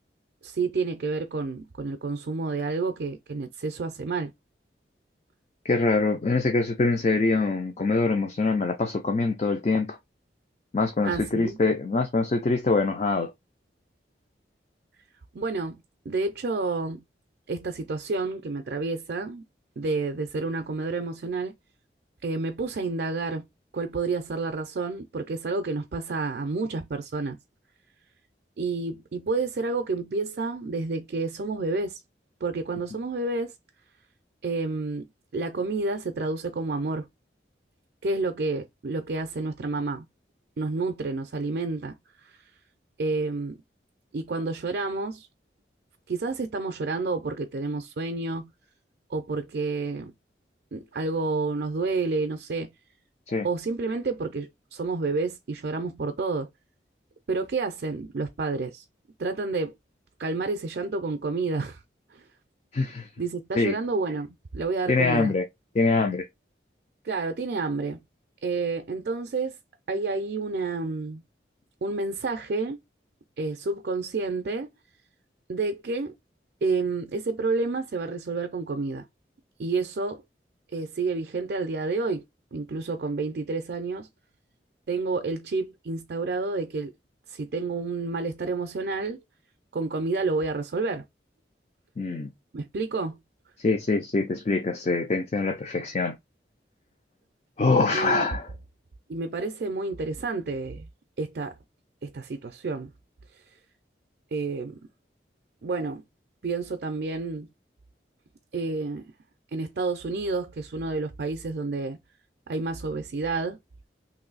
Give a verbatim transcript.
sí tiene que ver con, con el consumo de algo que, que en exceso hace mal. Qué raro. En ese caso también sería un comedor emocional. Me la paso comiendo todo el tiempo. Más cuando Ah, estoy sí. triste, más cuando estoy triste o enojado. Bueno, de hecho, esta situación que me atraviesa de, de ser una comedora emocional, eh, me puse a indagar cuál podría ser la razón, porque es algo que nos pasa a muchas personas. Y, y puede ser algo que empieza desde que somos bebés, porque cuando somos bebés, em, la comida se traduce como amor. ¿Qué es lo que, lo que hace nuestra mamá? Nos nutre, nos alimenta. Em, y cuando lloramos, quizás estamos llorando o porque tenemos sueño o porque algo nos duele, no sé, Sí. o simplemente porque somos bebés y lloramos por todo. Pero ¿qué hacen los padres? Tratan de calmar ese llanto con comida. Dice, ¿está Sí. llorando? Bueno, le voy a dar Tiene comida. hambre. Tiene hambre. Claro, tiene hambre. Eh, entonces hay ahí una, mm, un mensaje eh, subconsciente de que em, ese problema se va a resolver con comida. Y eso eh, sigue vigente al día de hoy. Incluso con veintitrés años tengo el chip instaurado de que si tengo un malestar emocional, con comida lo voy a resolver. Mm. ¿Me explico? Sí, sí, sí, te explicas. eh, Te entiendo a la perfección. Uf. Y, y me parece muy interesante esta, esta situación. Eh, bueno, pienso también eh, en Estados Unidos, que es uno de los países donde hay más obesidad,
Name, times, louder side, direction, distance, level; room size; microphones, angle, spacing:
voice 1, 0.4-4.3 11.0-11.6 15.3-17.0 17.5-19.4 19.8-21.5 22.2-23.5 23.7-27.4 28.6-32.0 32.4-33.5 34.4-35.1 35.3-37.1 38.0-40.1 40.6-41.9 42.2-42.4 43.0-43.6 44.1-45.3 46.1-48.4 49.1-50.1 50.7-52.7 53.4-56.5 57.3-58.8 59.2-59.7 60.2-61.8 62.1-62.2 63.2-65.3 67.0-68.0 68.4-69.6 69.9-71.2 71.8-72.8 73.4-74.7 75.5-76.1 76.6-79.1 79.6-80.2 80.7-82.2 82.5-84.1 84.9-86.9 87.3-89.2 89.7-91.0 92.5-93.2 97.9-98.3 99.1-100.9 101.2-101.6 102.0-102.9 104.3-104.9 105.6-106.0 106.4-107.5 108.5-109.1 109.5-112.0 112.5-113.6, right 3 dB, 60° right, 0.4 m, -29 dB
voice 2, 5.6-10.0 10.7-13.3 53.3-53.5 62.7-63.1 63.6-63.7 64.9-65.4 65.7-66.3 92.0-92.3 93.6-96.1 97.6-98.5, left 3 dB, 35° left, 0.4 m, -24 dB
3.0 x 2.6 x 3.9 m
head